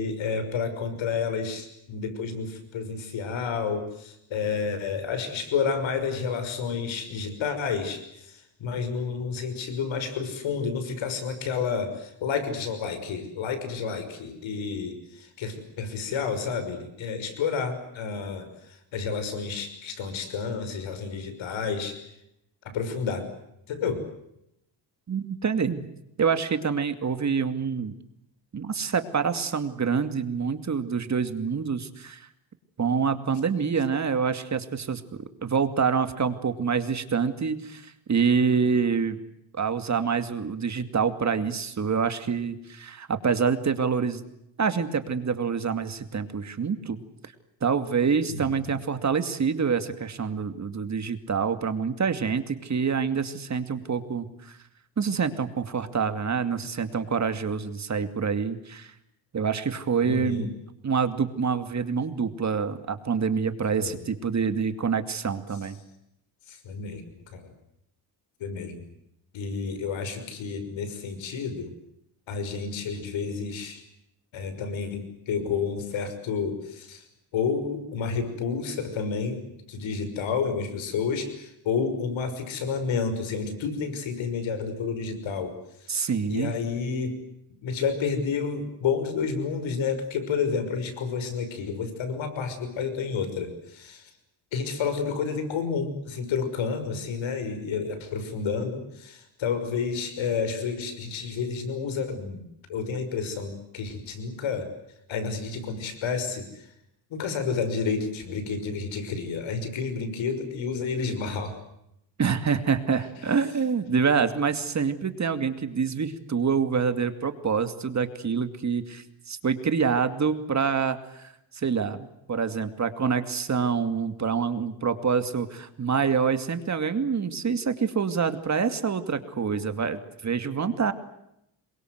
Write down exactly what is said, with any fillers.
é, para encontrar elas depois no presencial. É, acho que explorar mais as relações digitais, mas num, num sentido mais profundo, e não ficar só naquela like, dislike, like, dislike, e que é superficial, sabe? É, explorar ah, as relações que estão à distância, as relações digitais, aprofundar, entendeu? Entendi. Eu acho que também houve um, uma separação grande muito dos dois mundos com a pandemia, né? Eu acho que as pessoas voltaram a ficar um pouco mais distante e a usar mais o, o digital para isso. Eu acho que, apesar de ter valores, a gente ter aprendido a valorizar mais esse tempo junto, talvez também tenha fortalecido essa questão do, do do digital para muita gente que ainda se sente um pouco, não se sente tão confortável, né? Não se sente tão corajoso de sair por aí. Eu acho que foi Uhum. uma, du- uma via de mão dupla a pandemia para esse tipo de, de conexão também. Foi mesmo, cara. Foi mesmo. E eu acho que nesse sentido, a gente às vezes é, também pegou um certo, ou uma repulsa também do digital em algumas pessoas, ou um aficionamento, assim, onde tudo tem que ser intermediado pelo digital. E Sim, aí a gente vai perder o bom dos dois mundos, né? Porque, por exemplo, a gente conversando aqui, você está numa parte do país, eu estou em outra. A gente fala sobre coisas em comum, assim, trocando, assim, né? E, e aprofundando. Talvez é, as pessoas, a gente às vezes não usa, eu tenho a impressão que a gente nunca, ainda assim, a gente enquanto espécie, nunca sabe usar direito os brinquedinhos que a gente cria. A gente cria os brinquedos e usa eles mal. de verdade, mas sempre tem alguém que desvirtua o verdadeiro propósito daquilo que foi criado para, sei lá, por exemplo, para conexão, para um, um propósito maior, e sempre tem alguém, hum, se isso aqui for usado para essa outra coisa, vai, vejo vantagem.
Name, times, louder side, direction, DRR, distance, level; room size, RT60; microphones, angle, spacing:
voice 1, 0.0-22.0 22.6-23.3 23.7-24.0 48.3-48.6 60.0-60.5 63.8-64.0 66.5-67.0 67.3-67.5 68.4-68.8 69.3-71.7 72.3-73.8 74.3-77.0 77.3-79.4 79.7-87.2 87.6-94.1 94.5-102.4 102.7-104.7 105.1-106.7 107.1-111.5, left 5 dB, 85° left, 9 dB, 6.1 m, -30 dB
voice 2, 25.1-25.9 26.2-27.9 28.5-32.3 32.8-35.0 35.4-39.2 39.5-44.2 44.6-47.0 47.6-54.6 55.0-58.9 59.3-60.5 60.8-65.8 85.9-86.5 112.2-130.9, right 6 dB, 35° right, 10 dB, 2.5 m, -26 dB
27.5 x 23.0 x 8.0 m, 0.80 s
cardioid pair, 120°, 45 cm